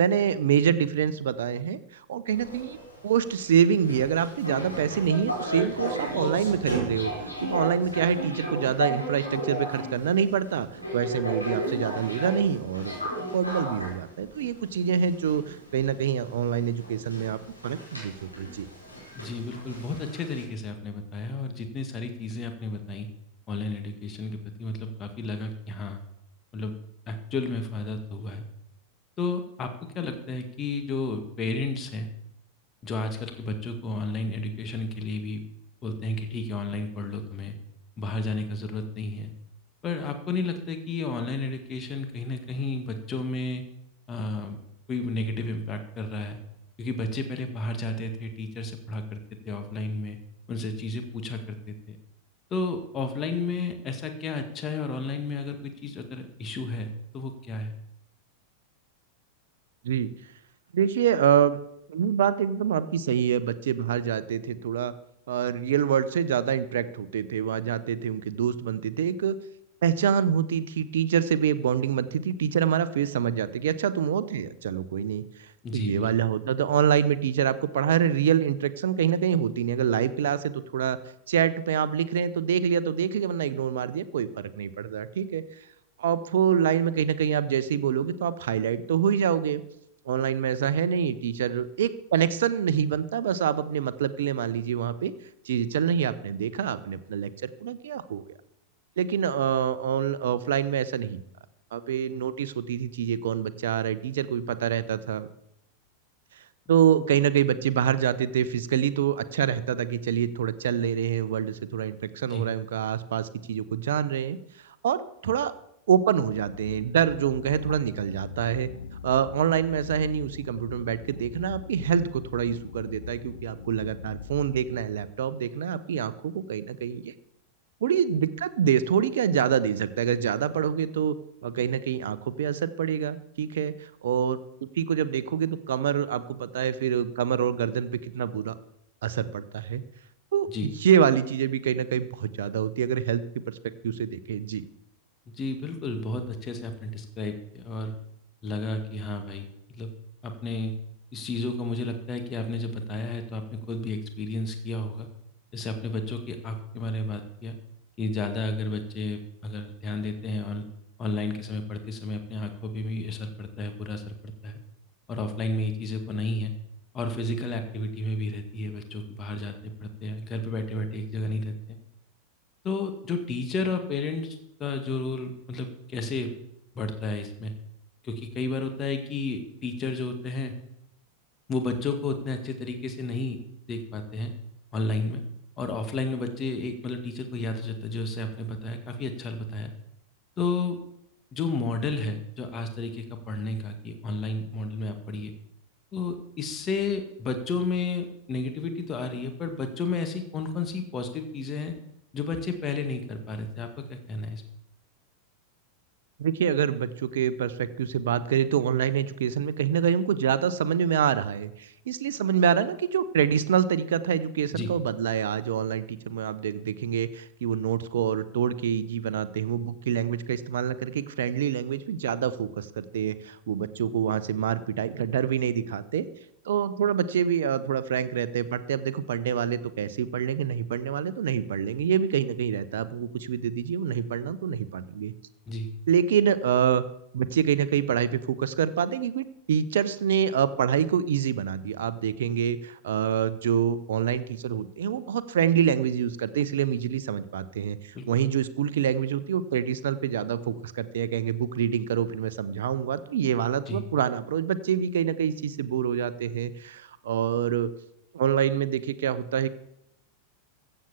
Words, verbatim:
मैंने major difference बताए हैं और कहीं न कहीं कॉस्ट सेविंग भी है। अगर आपके ज़्यादा पैसे नहीं है तो सेम कोर्स आप ऑनलाइन में खरीद रहे हो। क्योंकि ऑनलाइन में क्या है टीचर को ज़्यादा इंफ्रास्ट्रक्चर पे खर्च करना नहीं पड़ता, तो ऐसे में वो भी आपसे ज़्यादा लेगा नहीं और अफोर्डेबल भी हो जाता है। तो ये कुछ चीज़ें हैं जो कहीं न कहीं ऑनलाइन एजुकेशन में आप फ़र्क देखेंगे। जी। जी, बिल्कुल, बहुत अच्छे तरीके से आपने बताया और जितनी सारी चीज़ें आपने बताई ऑनलाइन एजुकेशन के प्रति मतलब काफ़ी लगा कि हाँ, मतलब एक्चुअल में फ़ायदा तो हुआ है। तो आपको क्या लगता है कि जो पेरेंट्स हैं, जो आजकल के बच्चों को ऑनलाइन एजुकेशन के लिए भी बोलते हैं कि ठीक है ऑनलाइन पढ़ लो, तुम्हें बाहर जाने का ज़रूरत नहीं है। पर आपको नहीं लगता है कि ये ऑनलाइन एजुकेशन कहीं न कहीं बच्चों में अ, कोई नेगेटिव इम्पैक्ट कर रहा है? क्योंकि बच्चे पहले बाहर जाते थे, टीचर से पढ़ा करते थे ऑफ़लाइन में, उनसे चीज़ें पूछा करते थे। तो ऑफ़लाइन में ऐसा क्या अच्छा है और ऑनलाइन में अगर कोई चीज़ अगर इश्यू है, तो वो क्या है? जी। देखिए अ, ये बात एकदम आपकी सही है, बच्चे बाहर जाते थे थोड़ा अ, रियल वर्ल्ड से ज़्यादा इंटरैक्ट होते थे, वहाँ जाते थे, उनके दोस्त बनते थे, एक पहचान होती थी, टीचर से भी एक बॉन्डिंग बनती थी, टीचर हमारा फेस समझ जाते कि अच्छा तुम वो थे, चलो कोई नहीं। तो जी, ये वाला बिल्कुल। होता था, ऑनलाइन में टीचर आपको पढ़ा रहे, रियल इंटरेक्शन कहीं न कहीं होती नहीं, अगर लाइव क्लास है तो थोड़ा चैट पे आप लिख रहे हैं तो देख लिया तो देख लिया वरना इग्नोर मार दिया, कोई फ़र्क नहीं पड़ता, ठीक है। ऑफ़लाइन में कहीं न कहीं आप जैसे ही बोलोगे तो आप हाइलाइट तो हो ही जाओगे। ऑनलाइन में ऐसा है नहीं, टीचर एक कनेक्शन नहीं बनता, बस आप अपने मतलब के लिए मान लीजिए वहाँ पे चीज़ें चल रही हैं, आपने देखा, आपने अपना लेक्चर पूरा किया, हो गया। लेकिन अ, ऑन ऑफ़लाइन में ऐसा नहीं था। वहाँ पे नोटिस होती थी चीज़ें, कौन बच्चा आ रहा है, टीचर को भी पता रहता था। तो कहीं न कहीं बच्चे बाहर जाते थे, फिज़िकली तो अच्छा रहता था कि चलिए थोड़ा चल ले रहे हैं, वर्ल्ड से थोड़ा इंटरेक्शन हो जी, रहा है उनका, आस-पास की चीज़ों को जान रहे हैं और थोड़ा ओपन हो जाते हैं, डर जो उनका है थोड़ा निकल जाता है। अ, ऑनलाइन में ऐसा है नहीं, उसी कंप्यूटर में बैठ के देखना आपकी हेल्थ को थोड़ा इश्यू कर देता है क्योंकि आपको लगातार फ़ोन देखना है, लैपटॉप देखना है, आपकी आँखों को कहीं न कहीं ये थोड़ी दिक्कत दे थोड़ी क्या ज़्यादा दे सकता है। अगर ज़्यादा पढ़ोगे तो अ, कहीं न कहीं आँखों पे असर पड़ेगा, ठीक है? और उसी को जब देखोगे तो कमर आपको पता है फिर कमर और गर्दन पे कितना बुरा असर पड़ता है। तो जी। ये वाली चीज़ें भी कहीं न कहीं बहुत ज़्यादा होती है अगर हेल्थ के पर्सपेक्टिव से देखें। जी। जी, बिल्कुल, बहुत अच्छे से आपने डिस्क्राइब किया और लगा कि हाँ भाई, मतलब आपने इस चीज़ों को मुझे लगता है कि आपने जब बताया है तो आपने खुद भी एक्सपीरियंस किया होगा। जैसे आपने बच्चों की आँख के बारे में बात किया कि ज़्यादा अगर बच्चे अगर ध्यान देते हैं ऑन ऑनलाइन के समय पढ़ते समय अपनी आँखों पे भी असर पड़ता है, बुरा असर पड़ता है और ऑफ़लाइन में ये चीज़ें को नहीं है और फिज़िकल एक्टिविटी में भी रहती है बच्चों को बाहर जाते पढ़ते हैं, घर पे बैठे-बैठे एक जगह नहीं रहते हैं। तो जो टीचर और पेरेंट्स का जो रोल मतलब कैसे बढ़ता है इसमें? क्योंकि कई बार होता है कि टीचर जो होते हैं, वो बच्चों को उतने अच्छे तरीके से नहीं देख पाते हैं ऑनलाइन में और ऑफ़लाइन में बच्चे एक मतलब टीचर को याद हो जाता है, जैसे आपने बताया, काफ़ी अच्छा बताया। तो जो मॉडल है, जो आज तरीके का पढ़ने का कि ऑनलाइन मॉडल में आप पढ़िए, तो इससे बच्चों में नेगेटिविटी तो आ रही है, पर बच्चों में ऐसी कौन-कौन सी पॉज़िटिव चीज़ें हैं, जो बच्चे पहले नहीं कर पा रहे थे? आपका क्या कहना है इसमें? देखिए, अगर बच्चों के पर्सपेक्टिव से बात करें तो ऑनलाइन एजुकेशन में कहीं न कहीं उनको ज़्यादा समझ में आ रहा है। इसलिए समझ में आ रहा है ना कि जो ट्रेडिशनल तरीका था एजुकेशन का वो जी, बदला है। आज ऑनलाइन टीचर में आप देख देखेंगे कि वो नोट्स को और तोड़ के ईज़ी बनाते हैं। वो बुक की लैंग्वेज का इस्तेमाल ना करके एक फ्रेंडली लैंग्वेज पे ज़्यादा फ़ोकस करते हैं। वो बच्चों को वहाँ से मार-पिटाई का डर भी नहीं दिखाते। तो थोड़ा बच्चे भी अ, थोड़ा फ्रैंक रहते हैं, पढ़ते हैं। अब देखो पढ़ने वाले तो कैसे ही पढ़ लेंगे, नहीं पढ़ने वाले तो नहीं पढ़ लेंगे। ये भी कहीं न कहीं रहता है। आप उनको कुछ भी दे दीजिए, वो नहीं पढ़ना तो नहीं पढ़ेंगे। जी, लेकिन अ, बच्चे कहीं न कहीं पढ़ाई पे फ़ोकस कर पाते हैं क्योंकि टीचर्स ने अ, पढ़ाई को ईज़ी बना दिया। आप देखेंगे अ, जो ऑनलाइन टीचर होते हैं वो बहुत फ्रेंडली लैंग्वेज यूज़ करते हैं इसलिए हम ईज़िली समझ पाते हैं। बिल्कुल। वहीं जो स्कूल की लैंग्वेज होती है वो ट्रेडिशनल पे ज़्यादा फ़ोकस करते हैं, कहेंगे बुक रीडिंग करो फिर मैं समझाऊँगा। तो ये वाला थोड़ा जी, पुराना अप्रोच बच्चे भी कहीं न कहीं इस चीज़ से बोर हो जाते हैं। और ऑनलाइन में देखिए क्या होता है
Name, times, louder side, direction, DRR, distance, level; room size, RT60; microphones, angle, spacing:
voice 1, 0.0-2.8 3.0-7.1 7.4-12.9 13.3-17.4 17.6-18.7 59.8-60.1 60.7-61.6 61.9-64.9 65.3-69.4 69.8-81.0 81.3-85.4 86.0-89.6 90.1-95.1 95.4-98.3 99.0-101.2 101.7-105.3 106.7-114.4 114.6-115.5 115.9-118.7 119.0-127.1 127.8-131.2 131.4-134.4 134.8-138.5 139.0-139.8 140.3-140.5 140.8-143.6 143.8-144.6 206.2-226.1 226.4-235.1 235.9-236.8 237.1-257.7 258.1-259.5, right 9 dB, 60° right, 15 dB, 0.8 m, -26 dB
sound 1, 2.3-20.4, equal, 90° left, 4.9 m, -35 dB
voice 2, 19.2-23.1 23.5-26.0 26.5-26.7 27.1-28.4 29.2-32.1 32.8-35.4 35.8-37.6 38.0-39.3 39.8-43.7 44.1-44.6 44.9-46.4 46.8-49.2 49.5-50.2 50.5-52.0 52.5-57.7 75.6-76.1 112.3-112.5 140.5-140.7 145.4-148.0 148.4-149.5 149.8-149.9 150.2-150.8 151.1-155.1 155.5-157.6 158.0-160.6 161.0-164.6 165.1-166.5 166.9-171.8 172.6-176.3 176.8-177.6 178.0-180.6 181.5-183.4 183.7-184.3 184.7-185.2 185.6-189.7 190.4-190.8 191.3-195.3 195.9-201.8 202.1-204.4 214.5-214.7 235.5-235.7 247.9-248.1 253.7-253.8, left 3 dB, 25° left, 6 dB, 1.9 m, -32 dB
sound 2, 116.2-125.3, left 6 dB, 70° left, 0.7 m, -42 dB
15.0 x 7.9 x 7.2 m, 0.80 s
figure-of-eight pair, 90°, 0 cm